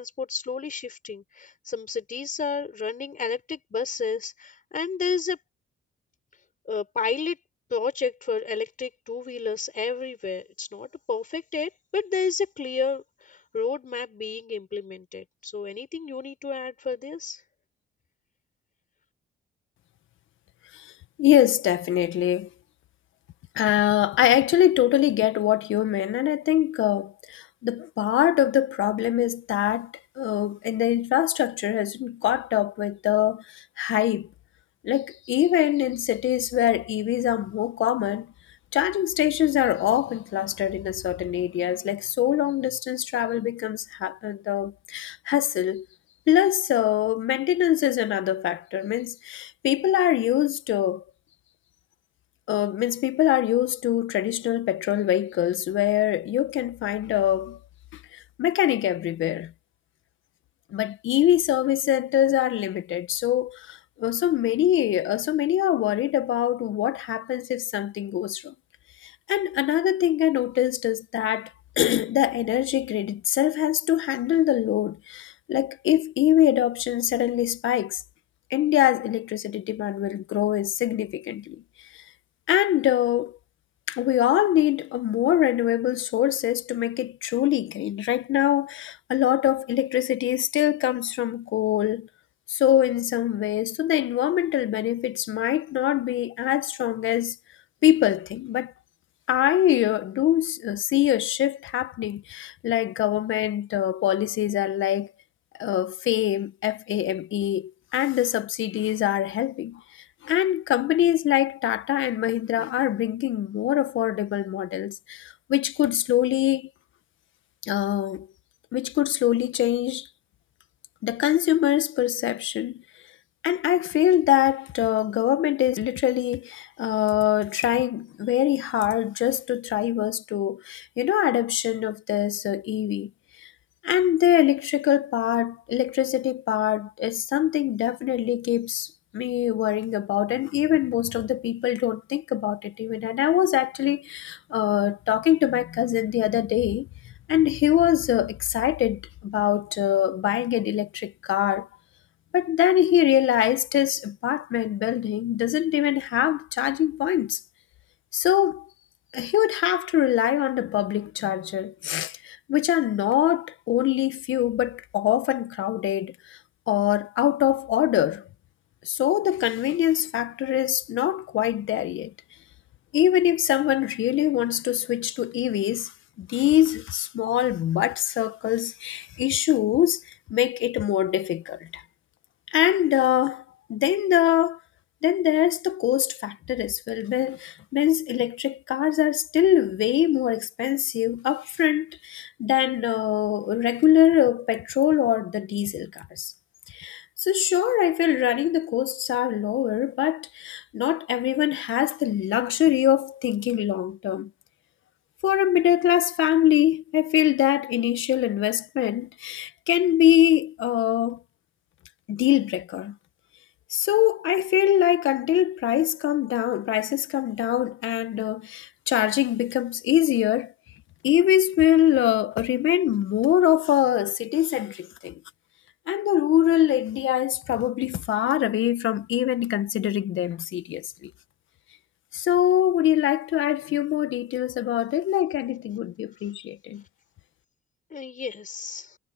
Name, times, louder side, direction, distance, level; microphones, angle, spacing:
voice 1, 0.0-5.4 6.7-7.4 7.7-17.4 237.9-239.0, left 6 dB, 40° left, 5.6 m, -31 dB
voice 2, 21.2-22.5 23.5-34.3 34.8-38.3 38.7-45.8 46.3-51.0 52.5-57.6 58.1-59.5 60.7-68.5 69.0-71.5 71.8-78.0 78.5-81.6 81.9-82.0 82.5-83.4 83.9-92.1 92.5-97.4 97.8-98.7 99.3-105.1 105.6-109.8 110.2-116.7 117.6-118.3 118.7-120.1 121.0-122.8 123.4-133.1 133.4-133.5 133.8-146.9 147.3-151.7 152.3-157.4 158.1-158.7 159.1-166.4 166.7-168.2 168.8-172.1 172.9-175.9 176.2-180.0 180.3-181.8 182.5-183.4 183.7-184.6 185.0-196.3 196.7-204.3 205.2-211.2 212.1-212.9 213.7-220.5 221.0-225.2 225.9-231.1 232.1-236.8, left 12 dB, 80° left, 1.4 m, -23 dB
cardioid pair, 90°, 20 cm